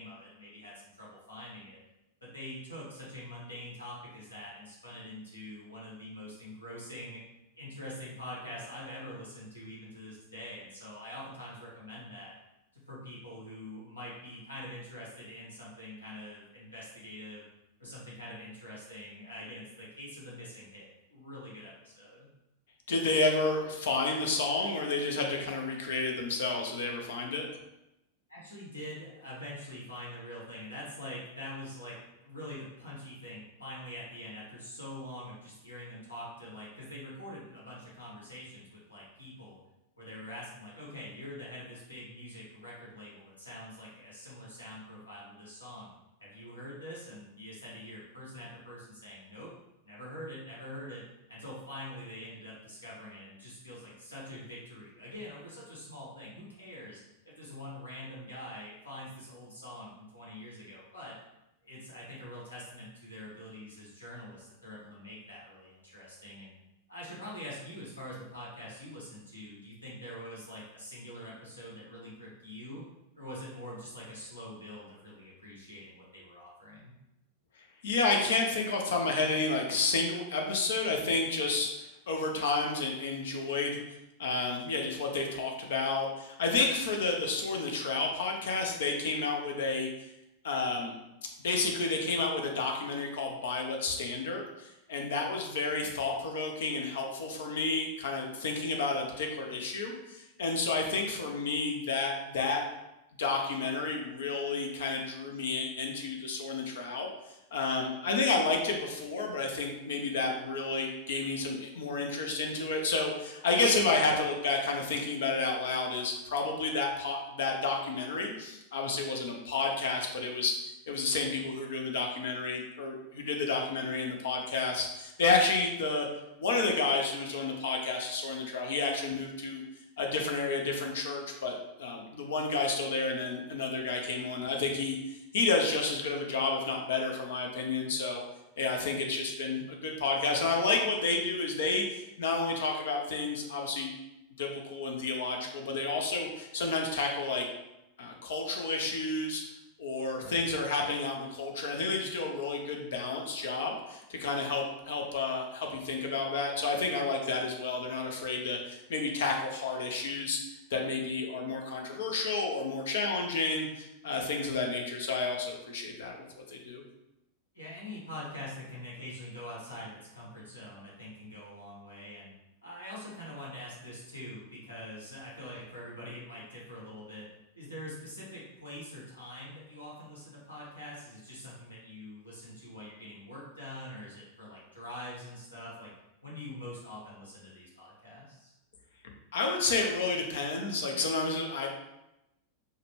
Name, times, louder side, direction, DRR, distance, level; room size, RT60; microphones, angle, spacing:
voice 1, 0.0-1.8 2.2-7.2 7.6-12.3 12.7-17.4 17.8-22.3 28.3-39.6 40.0-45.9 46.2-49.5 49.8-51.0 51.3-61.1 61.6-66.5 66.9-72.9 73.1-77.0 150.2-150.3 167.5-172.3 172.6-177.3 177.5-185.9 186.2-188.5, left 1 dB, 80° left, -6 dB, 1.4 m, -45 dB
voice 2, 22.9-27.5 77.8-83.8 84.2-90.1 90.4-90.9 91.4-102.6 103.2-107.1 107.5-126.1 126.4-129.6 130.0-138.2 138.6-143.9 144.4-147.5 148.0-149.4 149.8-166.8 189.3-191.7, left 3 dB, 60° left, 2 dB, 0.6 m, -31 dB
4.6 x 2.2 x 3.1 m, 0.91 s
figure-of-eight pair, 90°, 0 cm